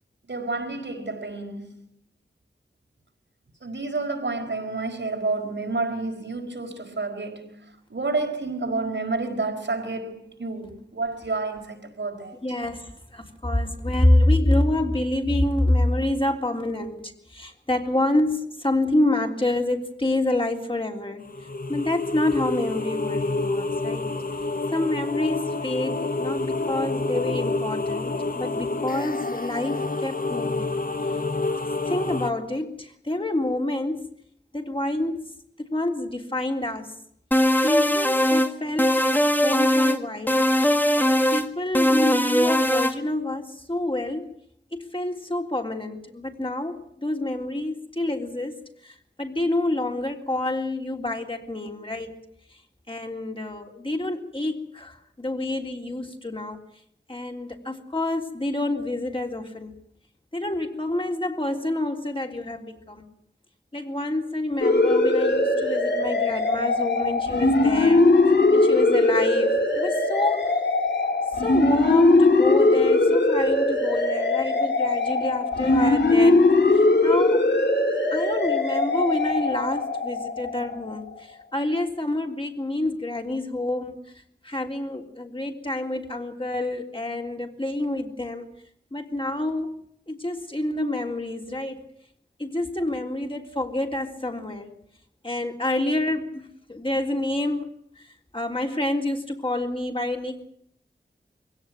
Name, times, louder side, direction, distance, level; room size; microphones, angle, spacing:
voice 1, 0.3-1.7 3.6-12.4, right 3 dB, 85° right, 4.7 m, -30 dB
voice 2, 12.4-21.2 21.7-24.1 24.7-30.8 31.0-31.2 31.6-34.1 34.5-36.9 37.6-40.5 41.0-44.3 44.7-52.2 52.5-52.6 52.9-56.6 57.1-59.7 60.3-63.0 63.7-68.0 68.5-70.5 71.4-76.4 76.7-77.5 78.1-84.0 84.4-88.5 88.9-91.9 92.4-94.7 95.2-97.7 97.9-100.4, left 1 dB, 30° left, 3.4 m, -27 dB
sound 1, 21.2-32.3, left 3 dB, 50° left, 1.4 m, -28 dB
sound 2, 37.3-38.5 38.8-40.0 40.3-41.5 41.7-42.9, equal, 10° left, 1.8 m, -20 dB
sound 3, 64.6-81.0, left 2 dB, 70° left, 2.9 m, -20 dB
23.5 x 17.0 x 9.3 m
wide cardioid pair, 60°, 18 cm